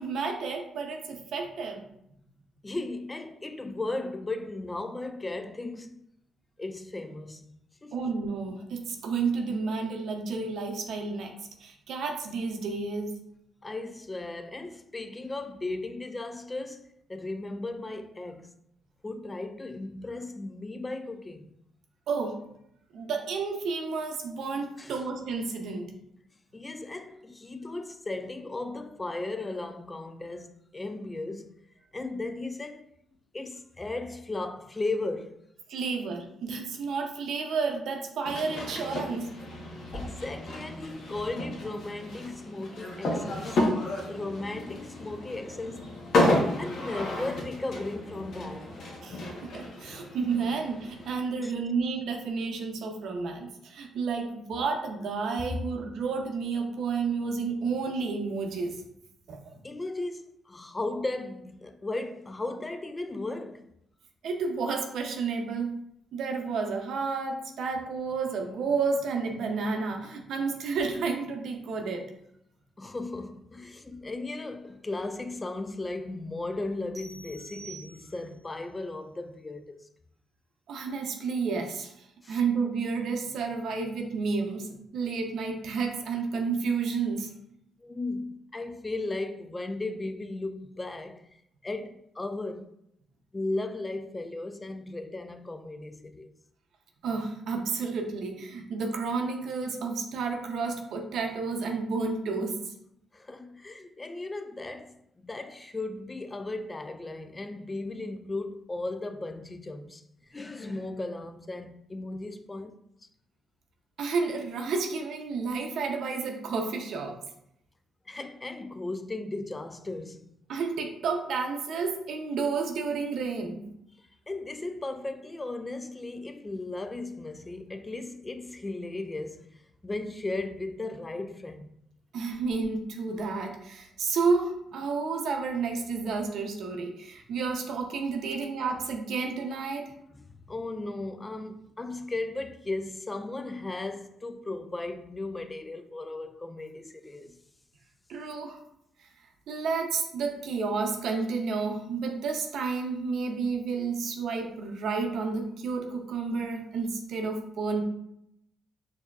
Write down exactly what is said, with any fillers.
Dramatic, but it's effective. And it worked, but now my cat thinks it's famous. Oh no, it's going to demand a luxury lifestyle next. Cats these days. I swear. And speaking of dating disasters, remember my ex who tried to impress me by cooking. Oh, the infamous burnt toast incident. Yes, and he thought setting off the fire alarm count as ambience, and then he said it adds fla- flavor. Flavor. That's not flavor, that's fire insurance. Exactly, and he called it romantic smoky accents. Romantic smoky accents. I'm never recovering from that. Man, and the unique definitions of romance. Like what guy who wrote me a poem using only emojis. Emojis, how that, what, how that even work? It was questionable. There was a heart, tacos, a ghost, and a banana. I'm still trying to decode it. And you know, classic sounds like modern love is basically survival of the weirdest. Honestly, yes. And the weirdest survive with memes, late night texts, and confusions. Mm, I feel like one day we will look back at our love life failures and written a comedy series. Oh, absolutely. The Chronicles of Star-Crossed Potatoes and Burnt Toasts. And you know that's that should be our tagline, and we will include all the bungee jumps, smoke alarms, and emojis points. And Raj giving life advice at coffee shops. And ghosting disasters. And TikTok dances indoors during rain. And this is perfectly honestly, if love is messy, at least it's hilarious when shared with the right friend. I mean, to that. So, how's our next disaster story? We are stalking the dating apps again tonight. Oh no, I'm I'm scared, but yes, someone has to provide new material for our comedy series. True. Let's the chaos continue, but this time maybe we'll swipe right on the cute cucumber instead of burnt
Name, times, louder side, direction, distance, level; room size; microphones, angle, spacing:
voice 1, 0.0-1.8 7.9-11.3 11.6-13.1 22.1-22.4 22.9-25.9 35.7-39.3 49.0-58.8 59.3-59.5 64.2-65.8 66.1-72.1 80.7-81.9 82.3-87.3 97.0-102.6 114.0-117.2 120.5-123.6 132.1-139.9 148.1-148.6 149.5-157.8, right 4 dB, 70° right, 0.6 m, -31 dB
voice 2, 2.6-6.0 6.6-7.5 7.8-8.2 13.6-18.5 19.0-21.5 24.8-25.0 26.5-31.5 31.9-32.9 33.3-35.4 39.9-43.7 44.1-46.0 46.6-48.8 51.4-51.5 59.6-63.7 72.8-79.9 82.2-82.4 87.8-91.3 91.6-92.7 93.3-96.3 103.1-112.7 118.1-120.3 124.3-131.7 140.1-147.4, left 2 dB, 20° left, 0.3 m, -36 dB
sound 1, 38.3-51.2, left 1 dB, 65° left, 0.9 m, -32 dB
sound 2, 76.9-78.5, right 4 dB, 10° right, 1.1 m, -47 dB
4.5 x 2.7 x 2.4 m
cardioid pair, 90°, 0 cm